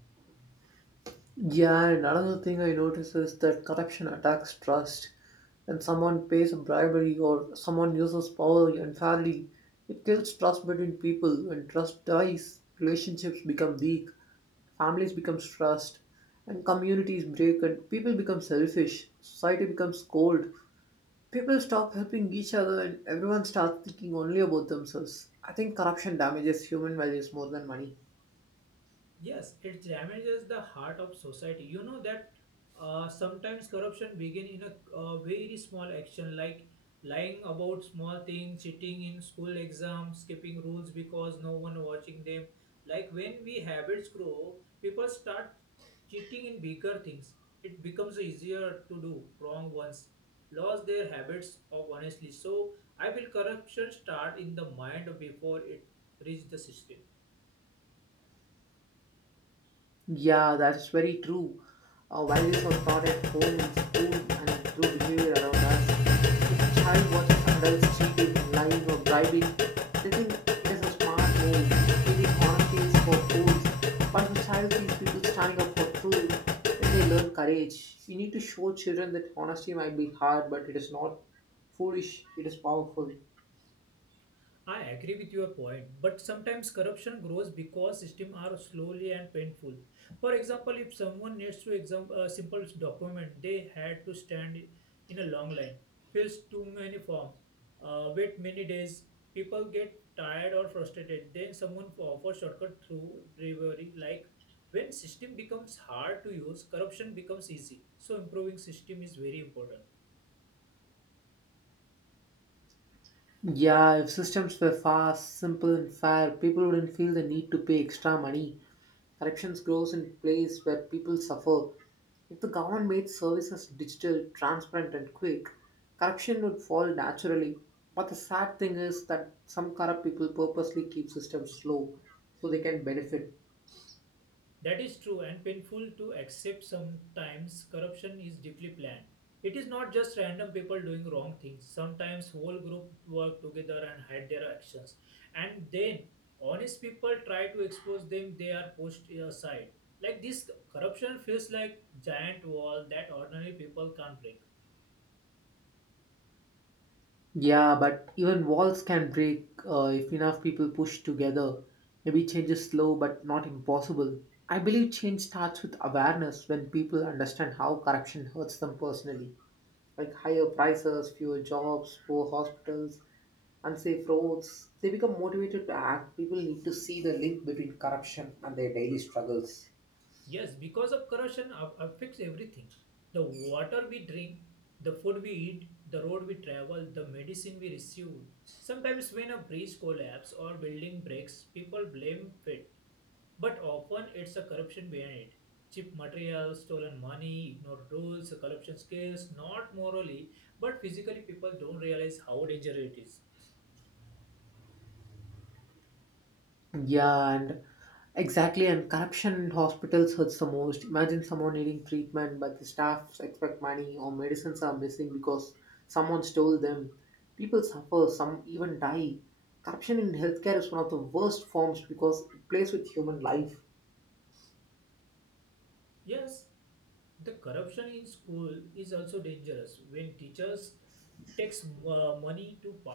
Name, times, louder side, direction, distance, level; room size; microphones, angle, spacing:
voice 1, 1.4-5.1 5.7-9.5 9.9-12.5 12.8-14.1 14.8-15.9 16.5-20.5 21.3-28.0 60.1-61.6 62.1-65.9 66.5-69.6 70.0-71.8 72.1-73.7 74.1-76.4 76.8-81.2 81.8-83.2 113.4-118.6 119.2-121.7 122.4-125.5 126.0-127.6 128.0-129.3 129.6-131.9 132.4-133.3 133.7-133.8 157.3-161.6 162.0-164.2 164.5-169.3 170.0-173.0 173.6-179.6 206.7-216.9 217.4-219.2 219.6-222.2 222.5-223.6, right 2 dB, 15° right, 0.5 m, -29 dB
voice 2, 29.2-32.3 32.7-42.5 42.9-44.6 44.8-45.5 46.1-47.4 47.6-50.0 50.5-55.8 56.2-57.0 82.3-82.4 84.7-95.8 96.1-97.4 97.8-104.3 104.7-109.8 134.6-139.2 139.4-146.1 146.4-149.7 150.0-154.3 180.3-182.8 183.1-192.6 193.4-195.3 195.7-203.2 226.0-226.4 227.2-230.8 231.3-232.9, right 4 dB, 90° right, 0.6 m, -37 dB
sound 1, 62.3-77.2, left 3 dB, 40° left, 0.4 m, -26 dB
5.4 x 2.2 x 3.1 m
head